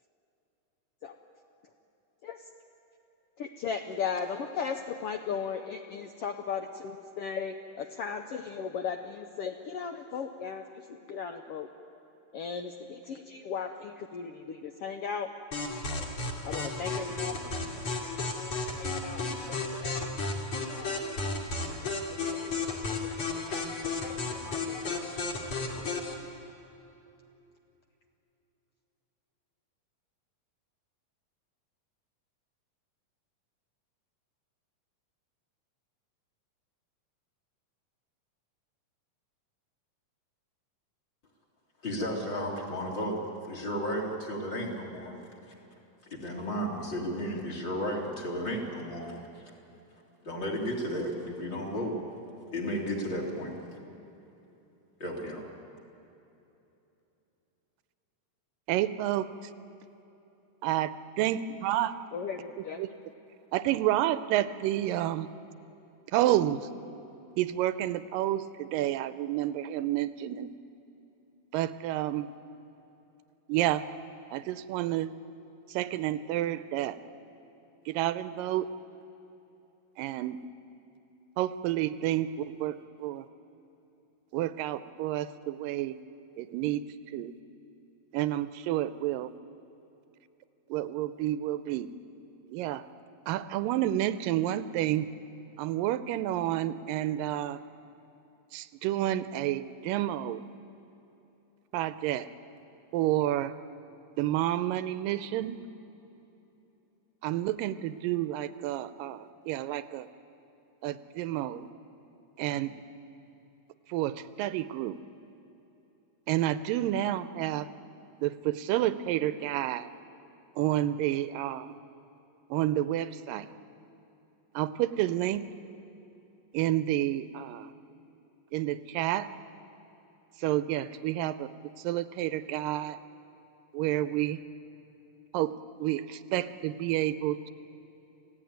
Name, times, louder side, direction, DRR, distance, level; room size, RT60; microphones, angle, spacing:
voice 1, 3.4-11.7 12.3-15.3 16.4-18.2 18.7-20.1 20.7-21.1 21.6-22.0 22.5-23.2 23.4-25.1 25.7-26.3 62.1-62.8, left 6 dB, 80° left, 5 dB, 1.3 m, -37 dB
sound 1, 15.5-26.1, left 3 dB, 50° left, 3.5 m, -33 dB
voice 2, 41.8-45.2 46.0-49.1 50.2-52.0 52.5-53.5 55.0-55.5, equal, 35° left, -1 dB, 3.4 m, -33 dB
voice 3, 58.7-59.3 60.6-61.9 62.8-62.9 63.5-65.3 66.1-66.7 67.4-70.5 71.5-72.3 73.5-73.9 74.3-75.1 75.7-77.0 77.9-78.7 80.0-80.5 81.4-83.3 84.3-86.0 86.4-86.8 87.1-87.3 88.1-89.3 90.7-91.9 92.5-92.8 93.3-95.1 95.6-97.6 98.5-100.4 101.7-102.3 102.9-103.5 104.2-105.6 107.2-110.1 110.8-111.7 112.4-112.8 113.9-115.0 116.3-117.7 118.2-119.9 120.6-121.7 122.5-123.5 124.6-125.5 126.5-127.7 128.5-129.3 130.4-131.5 131.8-133.0 133.7-134.4 135.3-137.5, right 13 dB, 85° right, 13 dB, 2.4 m, -30 dB
28.0 x 16.0 x 9.3 m, 3.0 s
omnidirectional pair, 3.9 m